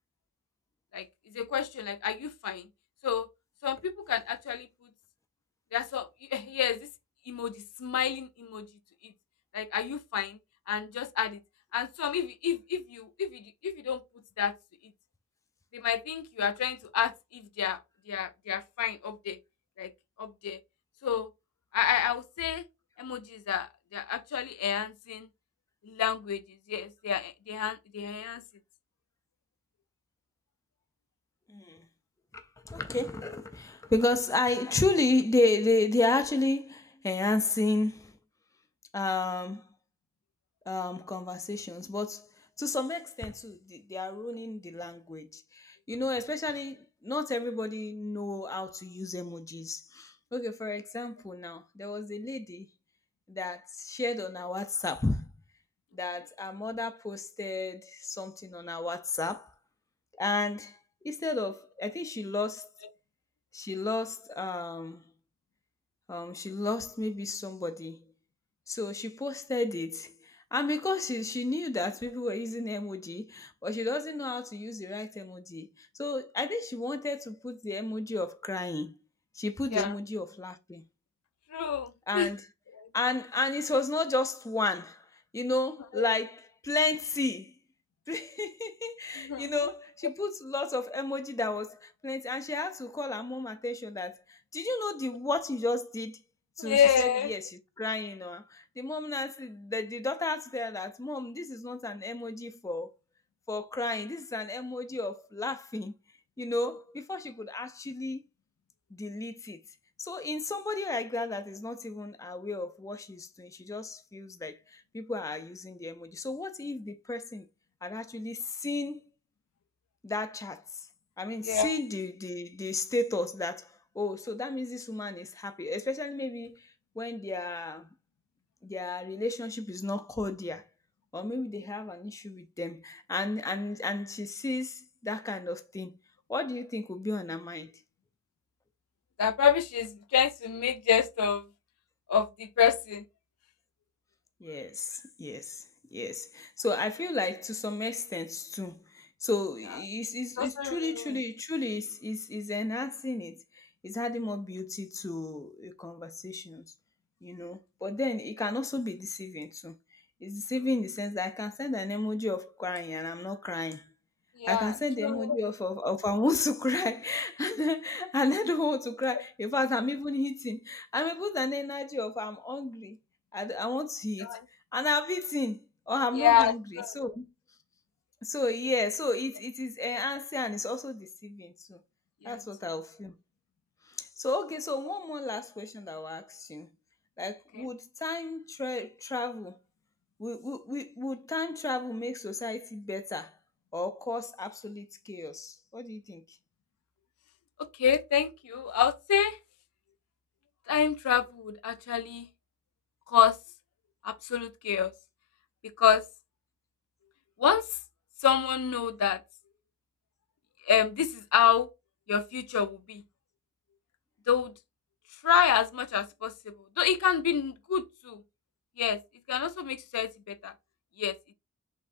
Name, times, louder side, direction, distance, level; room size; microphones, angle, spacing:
voice 1, 1.3-2.6 3.0-3.3 3.6-4.7 5.7-6.8 7.3-7.5 7.8-8.7 9.5-10.4 10.7-11.4 11.7-14.0 14.4-14.5 15.7-17.8 18.1-19.4 19.8-19.9 20.2-20.6 21.0-21.3 21.7-22.6 23.0-23.7 23.9-25.3 25.9-26.4 26.7-28.4 79.7-79.9 81.5-82.3 82.8-82.9 86.0-86.1 89.2-89.7 96.6-97.3 121.5-121.7 139.2-141.4 142.1-143.0 150.4-151.1 164.4-165.4 169.1-169.2 174.2-174.4 176.2-177.0 182.2-182.4 197.8-199.4 200.7-202.3 203.1-203.4 204.0-204.9 205.8-206.0 207.4-207.6 208.2-209.2 210.7-211.7 212.1-213.0 214.3-214.5 215.2-218.2 218.8-219.0 219.3-220.5 221.0-221.2, left 8 dB, 80° left, 0.4 m, -28 dB
voice 2, 31.5-31.9 32.3-38.1 38.9-39.7 40.7-42.3 42.6-52.7 53.3-55.3 55.9-59.5 60.2-60.8 61.0-62.7 63.5-65.0 66.1-68.0 68.7-79.0 79.3-80.8 82.1-82.4 82.9-85.0 85.3-87.5 88.1-96.2 96.6-102.9 103.5-105.9 106.4-108.2 108.9-109.6 110.0-117.5 117.8-119.0 120.0-120.6 121.2-127.9 128.6-130.6 131.1-135.9 136.3-137.7 144.4-145.6 145.9-156.6 157.2-163.9 164.5-173.0 173.3-174.4 174.7-175.6 175.9-177.3 178.2-181.8 182.2-183.1 183.9-186.7 187.2-189.6 190.2-193.3 193.7-196.2, left 2 dB, 15° left, 0.3 m, -33 dB
5.4 x 3.6 x 2.5 m
head